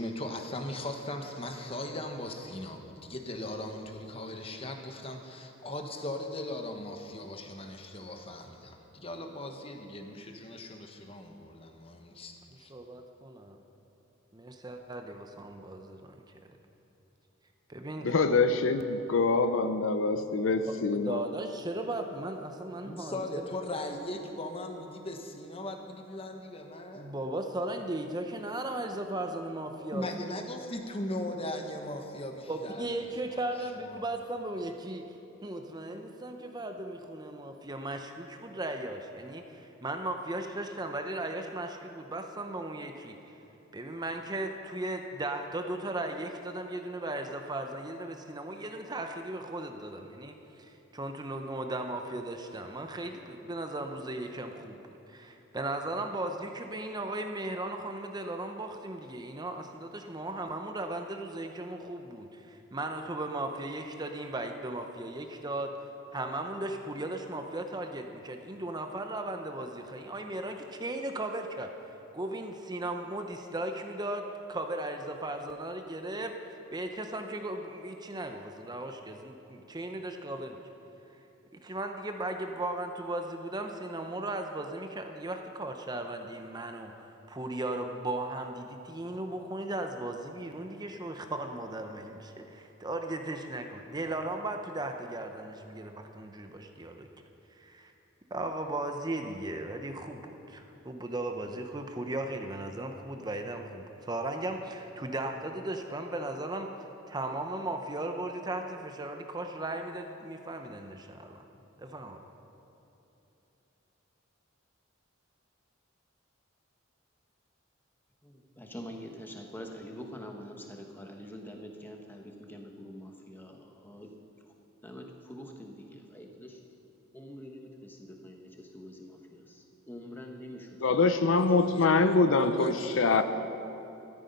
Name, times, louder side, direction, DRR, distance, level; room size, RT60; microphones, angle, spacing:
voice 1, 0.0-12.7 22.8-27.1 29.9-33.0 33.6-34.0 131.4-133.2, left 1 dB, 30° left, 4 dB, 1.1 m, -39 dB
voice 2, 12.7-13.6 14.3-16.2 17.7-18.2 20.9-23.4 26.9-30.3 32.5-35.0 35.4-43.2 43.7-54.8 55.1-65.7 66.1-71.7 72.1-76.4 76.7-80.6 81.5-97.1 97.5-97.9 98.3-106.7 107.1-111.4 111.8-112.2, right 2 dB, 20° right, 5 dB, 0.7 m, -37 dB
voice 3, 18.0-21.2 130.8-133.2, left 3 dB, 75° left, 10 dB, 0.6 m, -25 dB
voice 4, 118.2-124.1 124.8-126.6 127.1-130.8, equal, 10° left, 2 dB, 1.1 m, -45 dB
14.0 x 13.0 x 5.4 m, 3.0 s
head